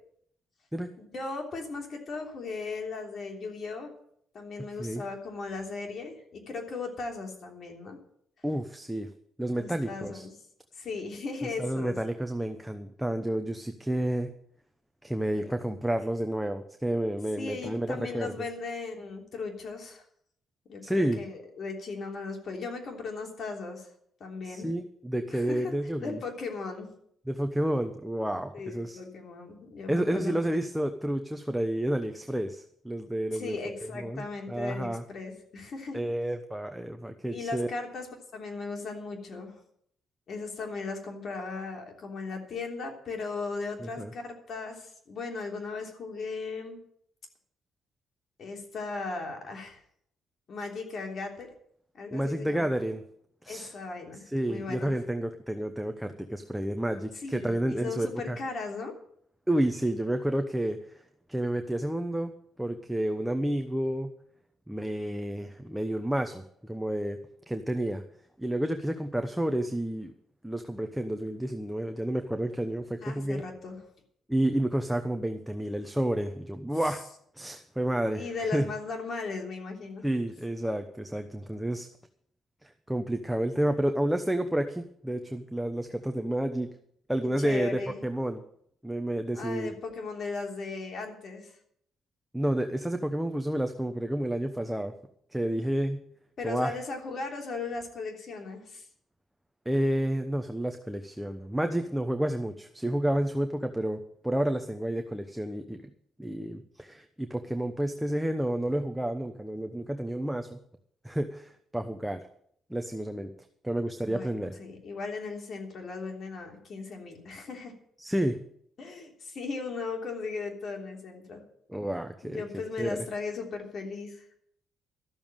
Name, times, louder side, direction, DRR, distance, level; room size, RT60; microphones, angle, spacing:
voice 1, 1.0-3.9 4.3-8.0 9.5-10.3 10.7-11.9 17.4-20.0 20.7-23.9 24.2-24.7 25.3-25.7 26.0-26.9 28.5-30.5 33.3-36.0 37.3-38.1 38.3-39.5 40.3-46.8 48.4-49.8 50.5-51.5 51.9-52.7 53.5-54.9 57.2-58.9 73.0-73.8 76.8-76.9 78.2-80.1 87.4-88.0 89.3-91.6 96.4-98.9 114.1-117.7 118.8-121.4 122.2-124.3, left 4 dB, 55° left, 3 dB, 3.2 m, -37 dB
voice 2, 4.6-5.0 8.4-9.1 9.4-10.2 11.4-14.3 15.0-18.3 20.8-21.2 24.4-26.2 27.3-29.0 29.9-33.6 33.8-35.0 35.9-37.7 43.8-44.1 52.1-53.0 53.4-53.7 54.3-58.4 59.5-61.0 61.3-62.3 62.6-64.1 64.7-67.2 67.5-68.0 68.4-70.1 70.4-73.4 74.3-77.0 77.3-78.7 80.0-81.9 82.6-86.7 87.1-88.4 88.8-89.7 92.3-94.9 95.3-96.0 96.4-96.7 99.6-105.8 106.2-110.6 111.0-112.2 112.7-113.3 113.6-114.6 118.0-118.4 121.7-122.4 122.8-122.9, right 1 dB, 5° right, 6 dB, 0.9 m, -30 dB
13.0 x 6.9 x 9.0 m, 0.69 s
cardioid pair, 90°, 0 cm